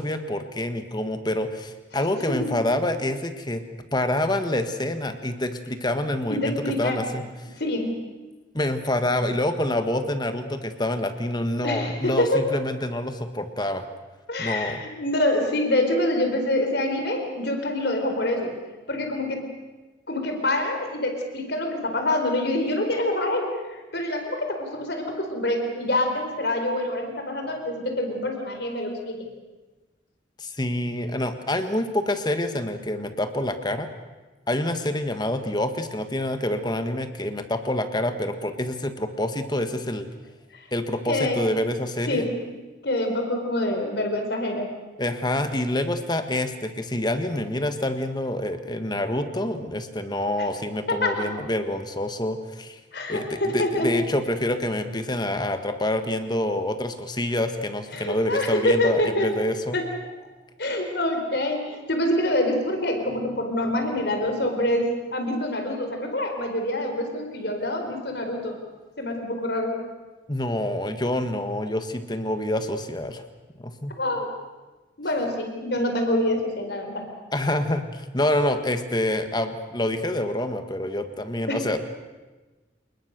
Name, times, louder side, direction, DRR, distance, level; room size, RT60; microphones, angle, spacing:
voice 1, 0.0-3.6 3.9-7.5 8.5-13.8 14.4-14.9 30.4-33.9 34.5-40.1 40.7-42.2 45.0-52.8 53.1-59.8 70.3-73.2 73.6-73.9 77.3-81.8, left 1 dB, 20° left, 8 dB, 1.5 m, -27 dB
voice 2, 2.3-2.7 6.3-7.0 7.6-8.0 11.6-12.4 14.3-18.5 18.9-19.4 20.1-29.3 40.5-40.7 41.1-41.4 42.1-42.5 42.8-44.7 50.4-50.5 50.9-51.3 52.9-54.0 57.9-59.3 59.7-60.1 60.6-68.6 69.0-69.8 74.0-74.3 75.0-77.1 81.5-81.8, left 1 dB, 60° left, 4 dB, 4.3 m, -26 dB
28.0 x 20.5 x 6.7 m, 1.2 s
head